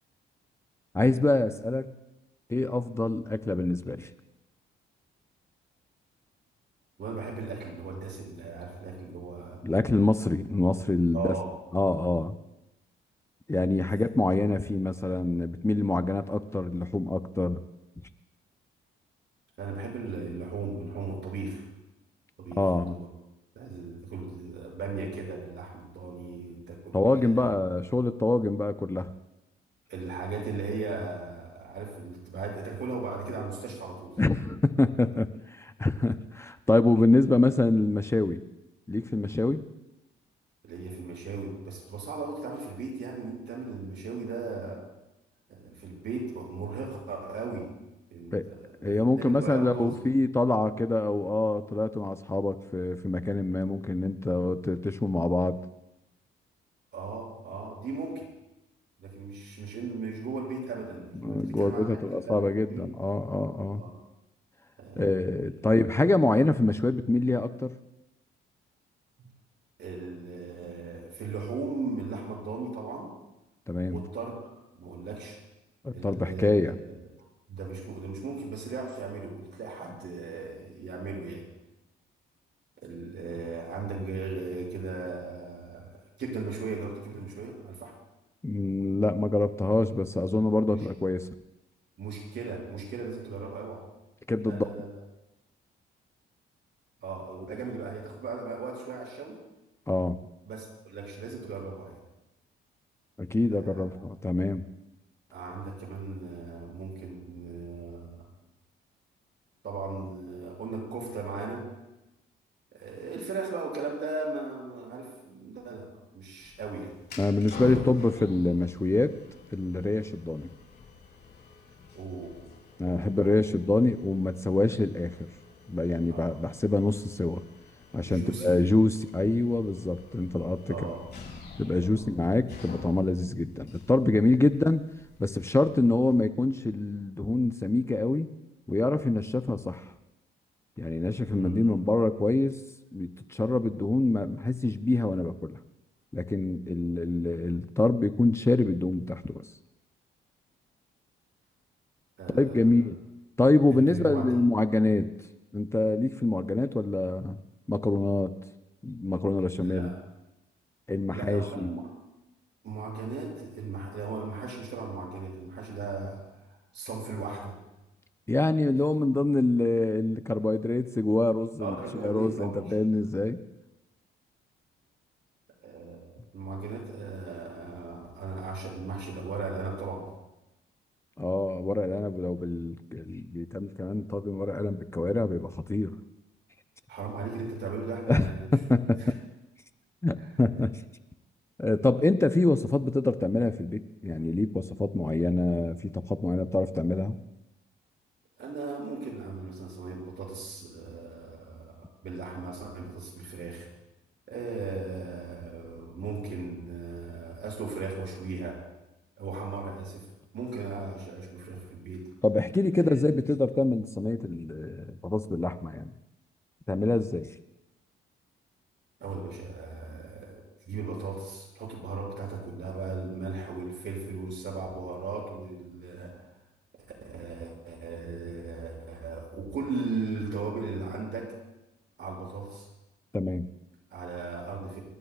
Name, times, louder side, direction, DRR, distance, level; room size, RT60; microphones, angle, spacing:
voice 1, 0.9-1.9 2.5-4.1 9.6-11.3 11.7-12.3 13.5-17.6 22.6-23.0 26.9-29.1 34.2-38.4 38.9-39.6 48.3-48.5 48.8-55.6 61.2-63.9 65.0-67.7 73.7-74.0 75.8-76.8 88.4-91.3 94.3-94.6 99.9-100.2 103.2-104.6 117.2-119.2 119.5-120.5 122.8-125.3 125.7-127.4 127.9-130.9 131.6-134.8 135.2-138.3 138.7-139.9 140.8-142.6 142.9-145.6 146.1-149.5 152.3-153.0 153.4-155.1 155.5-157.4 157.7-158.3 158.8-159.9 160.9-161.7 168.3-173.4 181.2-185.9 188.1-189.0 190.0-190.7 191.6-197.2 212.2-215.9 216.7-217.3 233.1-233.5, left 2 dB, 15° left, 10 dB, 0.7 m, -26 dB
voice 2, 7.0-9.6 11.1-11.5 13.9-14.0 19.6-21.6 22.4-23.1 23.6-27.5 29.9-34.1 40.6-44.8 45.5-47.7 48.1-48.6 48.8-50.0 56.9-58.3 59.0-62.8 63.8-63.9 64.8-65.5 69.2-69.3 69.8-73.1 73.9-74.3 74.8-75.4 75.9-76.7 77.5-81.4 82.8-87.9 90.7-90.9 92.0-93.8 94.4-94.9 97.0-99.4 100.5-102.0 103.6-103.8 105.3-108.3 109.6-111.6 112.7-115.8 116.1-116.9 117.6-117.8 121.9-122.4 122.8-123.4 126.1-126.3 128.0-128.6 130.7-131.0 131.8-132.0 141.3-141.6 152.2-152.7 153.7-154.5 159.6-159.9 161.1-161.8 162.6-167.5 171.6-172.6 175.6-176.0 176.3-180.1 186.9-188.5 188.9-189.1 198.4-203.7 204.3-208.6 209.2-210.1 210.3-212.0 219.0-226.3 227.0-231.3 232.0-232.7 233.9-234.8, right 4 dB, 60° right, -2 dB, 7.0 m, -37 dB
sound 1, 116.4-136.3, left 5 dB, 55° left, 7.0 m, -47 dB
30.0 x 13.5 x 2.5 m, 0.94 s
cardioid pair, 90°, 20 cm